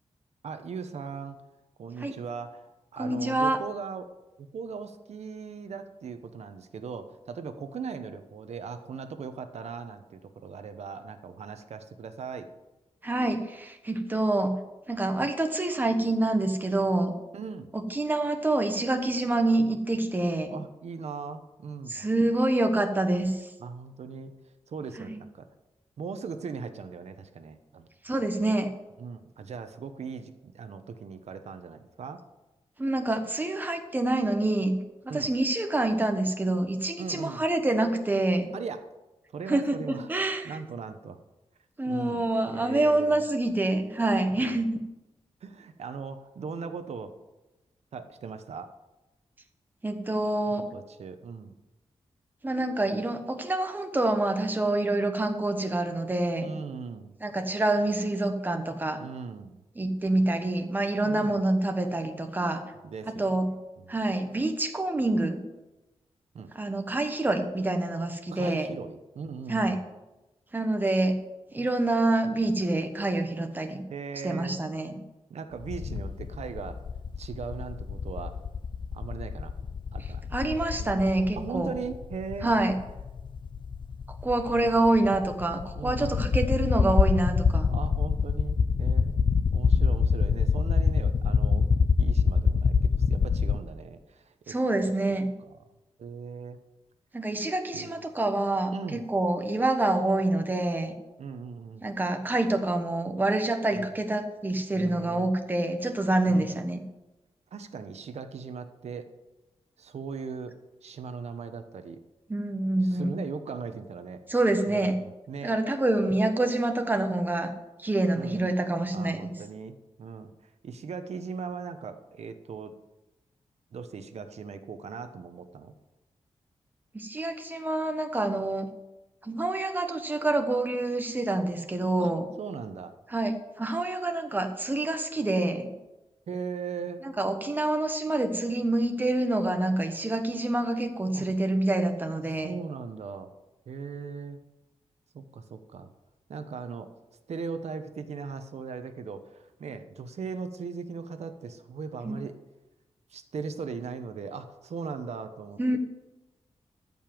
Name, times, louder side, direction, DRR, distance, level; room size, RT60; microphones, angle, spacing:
voice 1, 0.4-1.4 1.8-4.1 4.4-12.5 17.3-17.7 20.5-22.0 23.6-24.3 24.7-25.5 26.0-28.2 29.0-32.2 35.1-35.3 37.0-37.4 38.5-38.9 39.3-41.2 41.9-43.3 44.3-44.6 45.4-47.1 47.9-48.7 50.5-51.5 56.4-57.1 59.0-59.6 61.0-61.3 62.8-64.0 66.3-66.5 68.3-69.9 73.9-74.6 75.3-76.8 77.2-78.4 78.9-79.5 79.9-80.2 80.7-81.0 81.3-82.5 85.7-86.3 87.7-89.2 89.5-91.7 92.0-94.6 96.0-96.6 97.7-98.0 98.7-99.1 101.2-101.9 103.7-104.0 104.7-105.4 106.3-106.5 107.5-109.1 109.8-110.6 110.8-112.0 112.8-114.2 114.7-115.6 118.1-118.5 118.9-120.3 120.6-122.8 123.7-125.7 132.0-133.0 136.3-137.0 141.1-141.3 142.4-143.3 143.7-144.4 145.1-145.9 146.3-146.9 147.3-152.4 153.1-155.8, right 5 dB, 80° right, 8 dB, 1.0 m, -39 dB
voice 2, 3.0-3.6 13.0-14.6 14.9-17.1 17.7-20.6 21.9-23.4 25.0-25.1 28.0-28.7 32.8-34.8 35.0-38.5 39.5-40.6 41.8-44.8 49.8-50.7 52.4-56.5 57.2-59.0 59.8-62.6 63.1-63.5 63.9-65.4 66.5-68.7 69.5-69.8 70.5-71.2 71.5-73.8 74.2-75.0 80.3-81.7 82.4-82.7 84.2-87.7 94.5-95.3 97.1-100.9 101.8-106.8 112.3-113.2 114.3-115.0 115.4-117.5 117.8-119.3 126.9-128.7 129.2-132.2 133.1-135.7 137.0-142.5 152.0-152.2 155.6-155.8, right 2 dB, 15° right, 5 dB, 1.2 m, -27 dB
sound 1, 75.6-93.6, left 5 dB, 45° left, 0.5 m, -26 dB
13.5 x 5.5 x 7.7 m, 1.0 s
wide cardioid pair, 160°, 11 cm